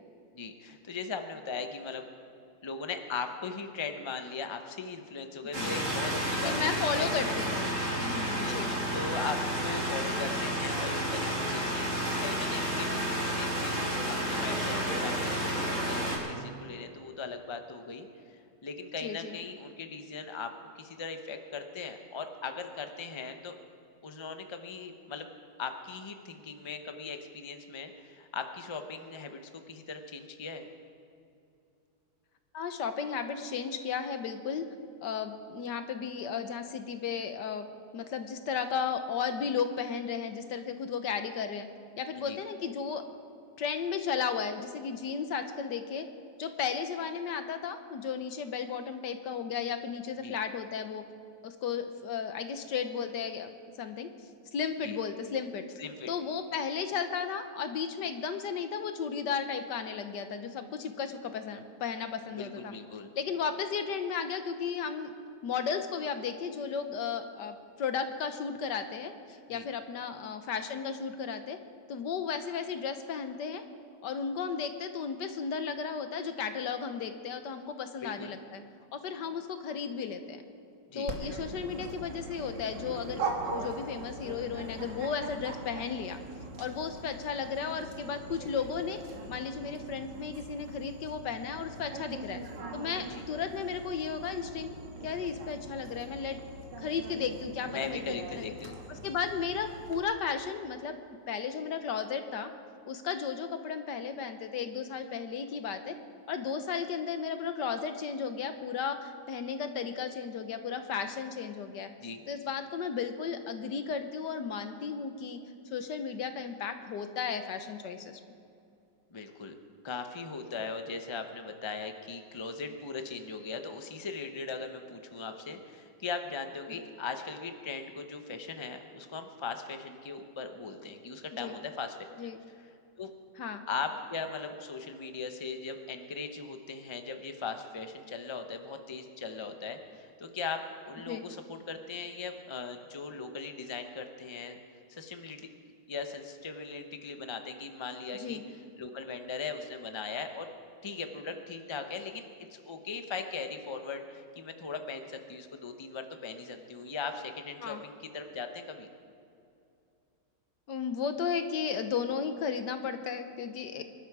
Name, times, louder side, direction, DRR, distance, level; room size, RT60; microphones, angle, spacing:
voice 1, 0.3-2.0 2.6-7.2 8.3-8.6 8.9-20.5 20.7-23.6 24.0-25.3 25.6-30.7 42.2-42.4 50.2-50.4 54.8-55.0 55.8-56.1 62.3-63.1 69.5-69.7 78.0-78.4 80.9-81.1 93.1-93.2 97.7-98.8 112.0-112.2 119.1-119.5 119.8-132.0 132.6-132.7 133.0-133.1 133.7-144.6 144.9-145.5 145.9-148.4 148.8-150.5 150.8-158.9, left 5 dB, 25° left, 6 dB, 0.7 m, -39 dB
sound 1, 5.5-16.2, equal, 45° right, 4.7 m, -31 dB
voice 2, 6.4-8.7 15.4-15.6 19.0-19.4 32.5-34.6 35.0-37.7 37.9-41.7 42.0-43.0 43.6-46.1 46.4-51.0 51.4-53.5 53.8-54.1 54.5-55.6 56.1-62.7 63.1-65.1 65.4-71.6 71.9-73.6 74.0-78.6 78.9-80.4 80.9-86.2 86.6-89.0 89.3-92.4 92.7-94.7 95.0-96.4 96.8-98.4 99.0-101.0 101.3-102.5 102.9-106.0 106.3-111.9 112.3-115.4 115.7-118.2 126.7-126.8 131.3-131.6 132.2-132.4 133.4-133.6 141.1-141.2 148.1-148.4 157.6-157.8 160.7-163.8, left 6 dB, 75° left, 8 dB, 1.6 m, -34 dB
Dog, 81.1-100.0, right 3 dB, 80° right, 2.2 m, -41 dB
25.0 x 12.0 x 4.8 m, 2.6 s
omnidirectional pair, 1.9 m